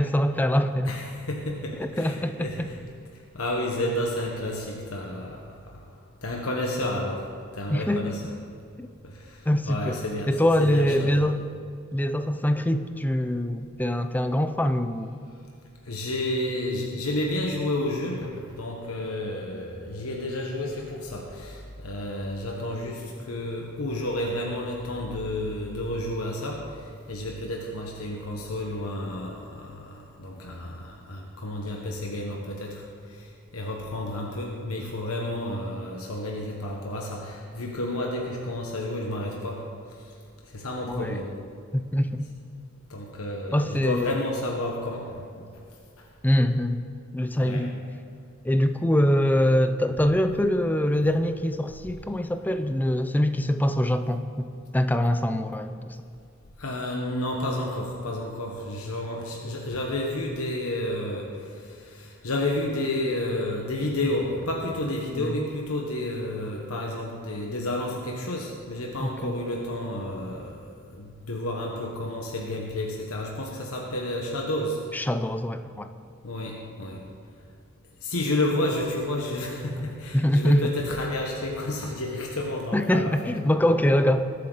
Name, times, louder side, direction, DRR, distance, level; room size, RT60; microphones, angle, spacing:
voice 1, 0.0-1.0 1.8-2.7 7.7-8.1 8.8-8.9 9.5-10.0 10.3-11.4 11.9-15.2 40.9-41.2 41.7-42.3 43.5-44.2 46.2-46.8 47.1-47.7 48.4-54.5 54.7-56.0 65.2-65.4 69.0-69.3 74.9-75.9 80.1-80.9 82.7-84.3, left 1 dB, 10° left, 9 dB, 0.5 m, -24 dB
voice 2, 0.9-2.8 3.3-5.4 6.2-7.2 7.5-8.2 9.6-11.2 15.9-26.7 27.1-32.8 33.5-39.6 40.5-41.4 42.9-45.2 47.3-47.7 56.6-61.3 61.9-70.6 70.9-74.8 76.2-77.0 78.0-83.3, left 1 dB, 90° left, -1 dB, 1.3 m, -31 dB
20.0 x 8.5 x 4.1 m, 2.4 s
head